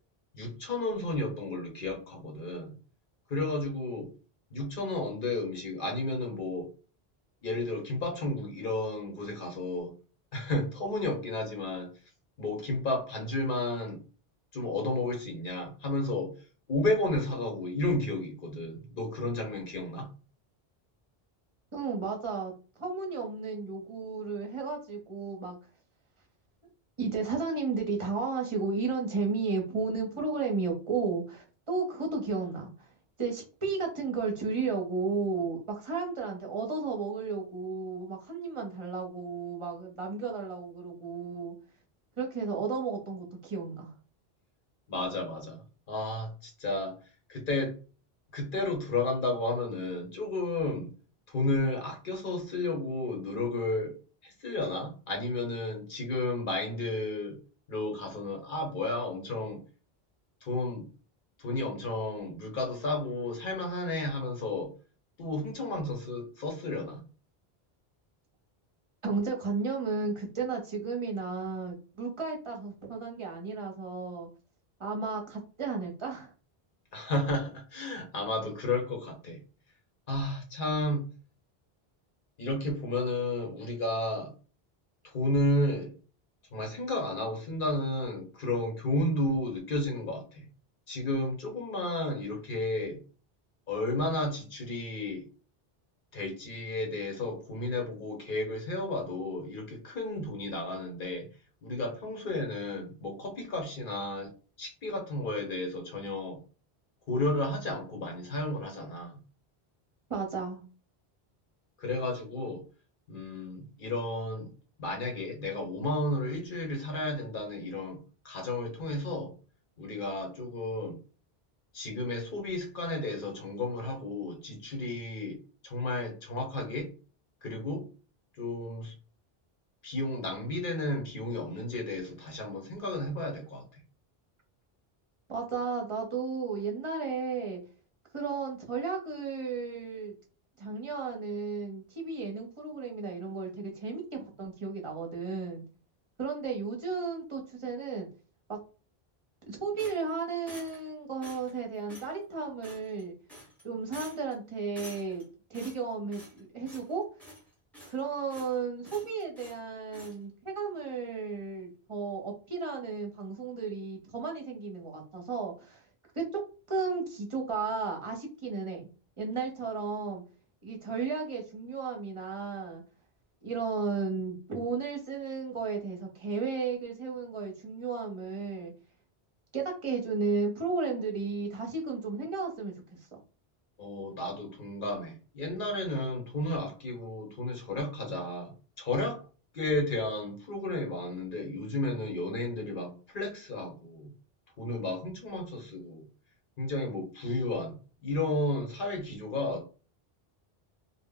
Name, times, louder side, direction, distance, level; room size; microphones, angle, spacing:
voice 1, 0.3-2.8 3.3-4.1 4.5-6.7 7.4-9.9 10.3-11.9 12.4-14.0 14.5-16.3 16.7-20.1 44.9-45.6 45.9-47.0 47.3-47.7 48.3-50.9 51.3-53.9 54.2-57.4 57.7-59.6 60.4-60.9 61.4-64.7 65.2-67.0 76.9-79.4 80.1-81.1 82.4-84.3 85.0-85.9 86.5-90.5 90.9-93.0 93.7-95.3 96.1-101.3 101.6-106.4 107.1-109.2 111.8-112.6 113.1-114.5 114.8-119.3 119.8-121.0 121.7-125.4 125.6-126.9 127.4-127.9 128.4-128.9 129.8-133.6 183.8-189.2 189.5-194.1 194.6-196.1 196.6-199.7, left 2 dB, 60° left, 1.0 m, -32 dB
voice 2, 21.7-22.5 22.8-25.6 27.0-32.7 33.2-41.5 42.2-43.9 69.0-74.3 74.8-76.3 110.1-110.6 135.3-137.6 138.1-140.2 140.6-145.6 146.2-148.1 148.5-148.6 149.5-153.1 153.6-155.2 155.5-157.0 157.9-165.8 166.2-166.4 166.7-168.8 169.2-170.2 170.6-172.8 173.4-178.7 179.5-182.7, right 4 dB, 35° right, 0.7 m, -33 dB
sound 1, 149.8-150.9 151.2-151.6 151.9-152.1 152.6-153.0 153.3-153.6 153.9-154.3 154.7-155.2 155.5-156.4 156.6-156.9 157.2-158.0 158.3-158.5 158.8-159.6 159.9-160.2, equal, ahead, 0.8 m, -49 dB
2.1 x 2.0 x 3.6 m
omnidirectional pair, 1.0 m